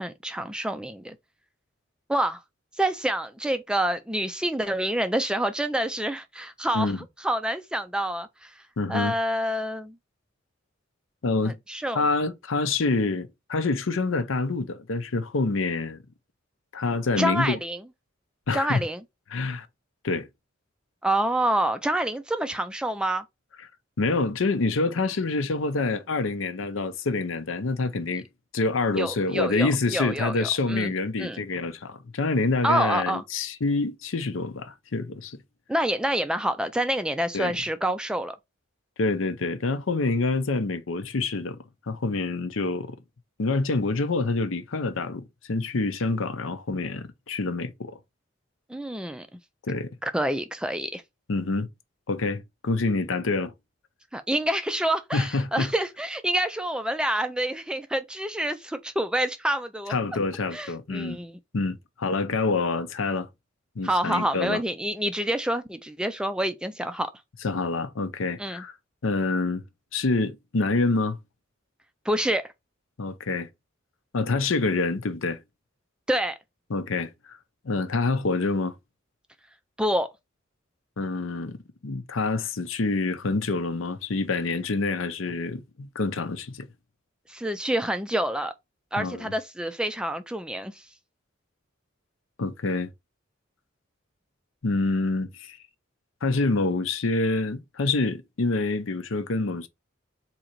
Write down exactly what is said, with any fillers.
很长寿命的。哇，在想这个女性的名人的时候，真的是好、嗯、好难想到啊。嗯、呃，呃，他他是他是出生在大陆的，但是后面他在张爱玲，张爱玲，对。哦，张爱玲这么长寿吗？没有，就是你说他是不是生活在二零年代到四零年代？那他肯定只有二十多岁。我的意思是，他的寿命远比这个要长。张爱玲大概七七十多吧，七十多岁。那也那也蛮好的，在那个年代算是高寿了。对对对，但是后面应该在美国去世的嘛。他后面就应该是建国之后，他就离开了大陆，先去香港，然后后面去了美国。嗯，对，可以可以。嗯哼 ，OK， 恭喜你答对了。应该说，呃、应该说我们俩的那个知识储储备差不多，差不多，差不多。嗯嗯，好了，该我猜了。好好好，没问题，你你直接说，你直接说，我已经想好了。想好了 ，OK。嗯嗯，是男人吗？不是。OK， 啊，他是个人，对不对？对。OK， 嗯，他还活着吗？不。嗯，他死去很久了吗？是一百年之内还是更长的时间？死去很久了，而且他的死非常著名。OK， 嗯，他是某些，他是因为比如说跟某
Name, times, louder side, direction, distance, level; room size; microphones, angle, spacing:
voice 1, 0.0-1.2 2.1-2.4 2.8-6.9 7.2-8.5 8.9-10.0 11.4-12.0 17.2-17.8 18.5-19.0 21.0-23.2 28.9-30.9 31.2-31.4 32.6-33.2 35.7-38.4 48.7-49.3 50.0-51.0 54.1-60.0 60.5-61.4 63.8-67.1 68.4-68.6 72.1-72.5 76.1-76.4 79.8-80.1 87.3-88.5 88.9-90.8, right 1 dB, 5° right, 0.3 m, -27 dB
voice 2, 8.8-9.2 11.2-11.6 11.9-16.0 16.7-17.6 18.5-18.8 19.3-19.7 20.0-20.3 24.0-28.2 28.5-35.4 37.3-37.5 39.0-41.6 41.9-43.0 43.4-48.0 49.7-50.0 51.3-51.7 52.1-53.5 55.1-55.7 59.9-61.2 61.5-63.3 63.8-64.6 67.4-68.7 69.0-69.6 69.9-71.2 73.0-73.5 74.1-75.4 76.7-77.4 77.6-78.7 81.0-81.6 81.8-86.7 89.0-89.3 92.4-92.9 94.6-95.6 96.2-99.7, left 3 dB, 80° left, 0.7 m, -27 dB
3.8 x 2.9 x 4.4 m
head